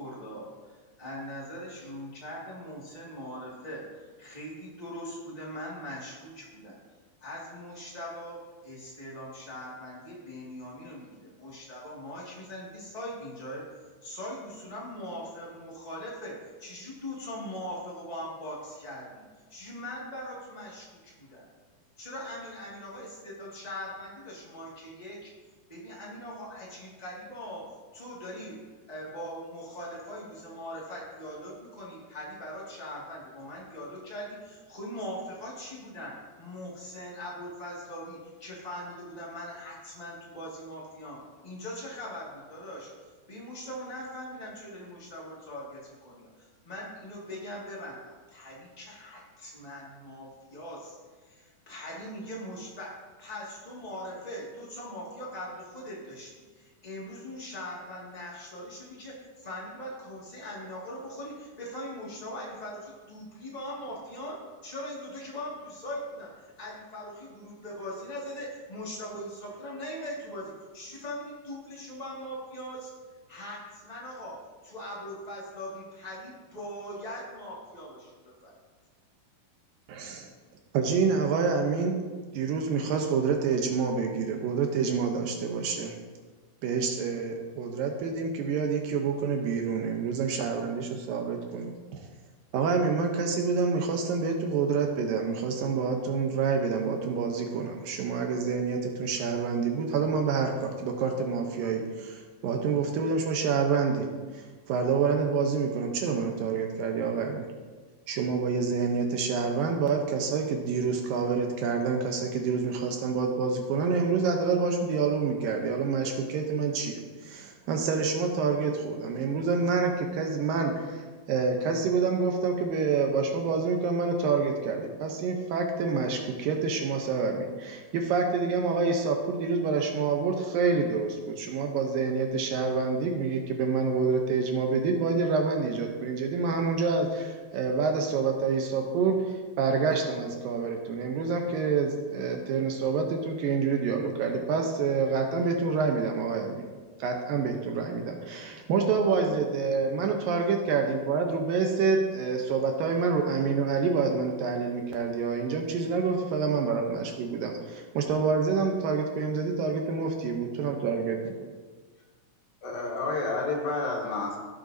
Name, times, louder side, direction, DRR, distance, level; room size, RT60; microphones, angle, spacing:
voice 1, 0.0-3.8 4.2-6.8 7.2-8.4 8.6-13.7 14.0-21.5 22.0-25.3 25.7-27.6 27.9-28.6 28.9-42.9 43.3-51.0 51.2-52.9 53.2-72.9 73.3-74.4 74.6-78.1 78.4-78.6, equal, 35° left, -6 dB, 0.6 m, -41 dB
voice 2, 79.9-80.3 80.7-82.0 82.3-85.9 86.6-91.7 92.5-104.1 104.3-107.5 108.1-146.6 147.0-161.2 161.4-161.5, right 5 dB, 75° right, 3 dB, 2.3 m, -27 dB
voice 3, 162.6-164.4, left 3 dB, 70° left, -1 dB, 3.3 m, -30 dB
16.5 x 7.7 x 2.7 m, 1.4 s
omnidirectional pair, 4.5 m